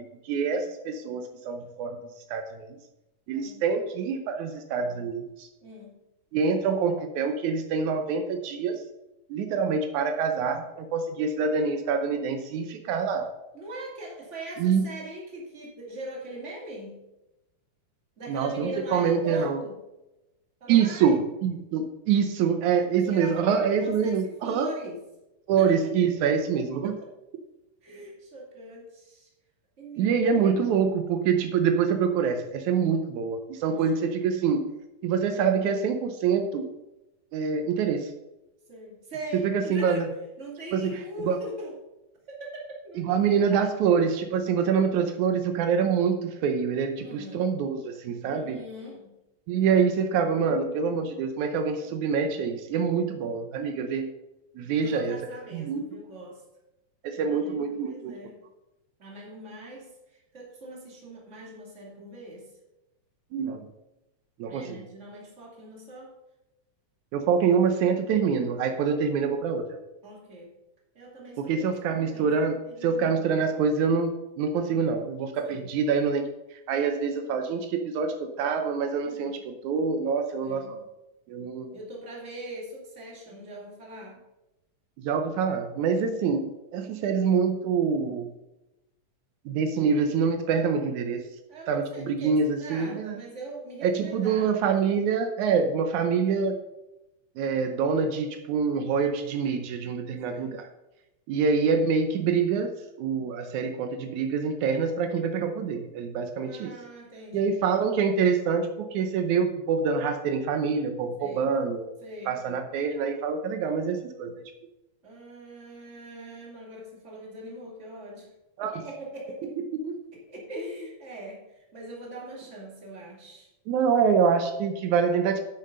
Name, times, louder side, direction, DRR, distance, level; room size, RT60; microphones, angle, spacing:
voice 1, 0.3-2.0 2.3-2.8 3.3-5.5 6.3-8.8 9.3-13.3 14.6-14.9 18.3-19.6 20.7-24.7 25.5-27.0 30.0-34.6 35.0-36.7 37.3-38.1 39.4-40.1 40.7-41.0 41.3-41.4 43.0-48.6 49.5-54.1 54.6-55.2 55.5-55.8 57.0-58.1 63.3-63.7 64.4-64.8 67.1-69.8 71.4-76.3 76.7-80.8 81.3-81.8 85.0-88.3 89.5-91.2 91.7-93.2 93.8-96.5 97.4-100.7 101.3-106.7 107.3-111.9 112.3-114.3 118.6-118.7 119.6-120.0 123.7-125.4, right 6 dB, 80° right, 7 dB, 2.2 m, -26 dB
voice 2, 3.3-3.6 5.6-5.9 13.5-17.0 18.2-19.8 20.6-21.2 23.1-25.0 25.6-25.9 26.3-26.4 26.8-27.1 27.8-29.3 29.8-30.4 33.7-34.1 38.7-40.1 40.4-41.8 42.3-44.0 47.0-47.5 48.2-49.2 50.2-51.1 54.8-56.4 57.2-58.4 59.0-62.5 64.5-66.2 70.0-70.5 70.9-72.4 72.6-73.3 75.4-75.7 79.0-79.4 80.4-80.8 81.7-84.2 91.5-94.5 100.3-100.6 106.4-107.5 111.2-111.5 112.0-112.4 115.0-118.3 118.7-119.5 120.1-123.5, right 1 dB, 25° right, -2 dB, 2.6 m, -41 dB
11.0 x 6.7 x 5.3 m, 0.96 s
omnidirectional pair, 3.4 m